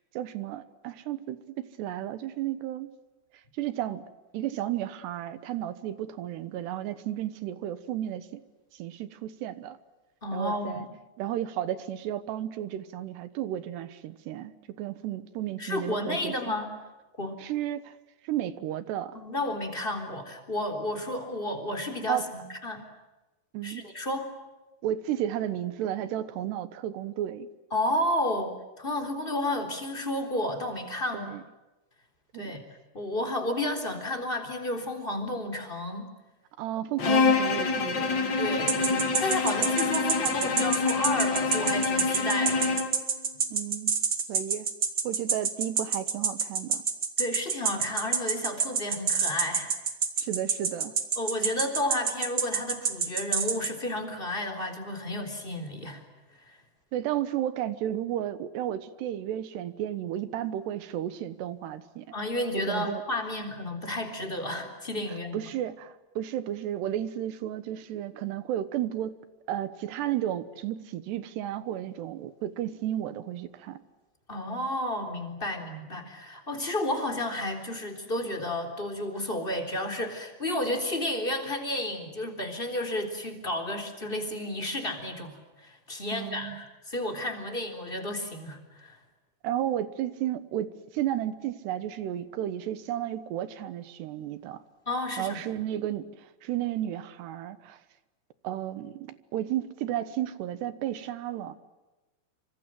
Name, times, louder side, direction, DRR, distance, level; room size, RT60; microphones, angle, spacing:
voice 1, 0.1-3.0 3.6-4.0 4.3-8.4 8.7-9.8 10.3-10.9 11.2-16.5 17.4-18.0 18.2-19.2 22.1-22.3 23.5-23.8 24.8-27.5 31.1-31.4 32.3-32.5 36.6-38.3 43.5-44.0 44.3-44.7 45.0-46.8 50.2-51.0 56.9-62.1 62.5-63.0 65.3-69.2 69.5-73.8 86.1-86.6 89.4-94.6 95.2-97.8 98.4-101.6, right 12 dB, 70° right, 13 dB, 3.1 m, -33 dB
voice 2, 10.2-10.9 15.6-16.7 17.2-17.4 19.1-22.8 23.6-24.3 27.7-31.3 32.3-32.6 32.9-36.0 37.0-37.3 38.4-42.7 47.2-49.8 51.2-56.0 56.4-56.6 62.1-65.5 74.3-89.0 94.8-95.4, left 1 dB, 10° left, 5 dB, 3.4 m, -32 dB
Bowed string instrument, 37.0-43.0, left 4 dB, 40° left, 1.6 m, -26 dB
sound 1, 38.7-53.7, right 6 dB, 40° right, 2.5 m, -26 dB
28.0 x 25.0 x 7.7 m, 1.1 s
omnidirectional pair, 5.4 m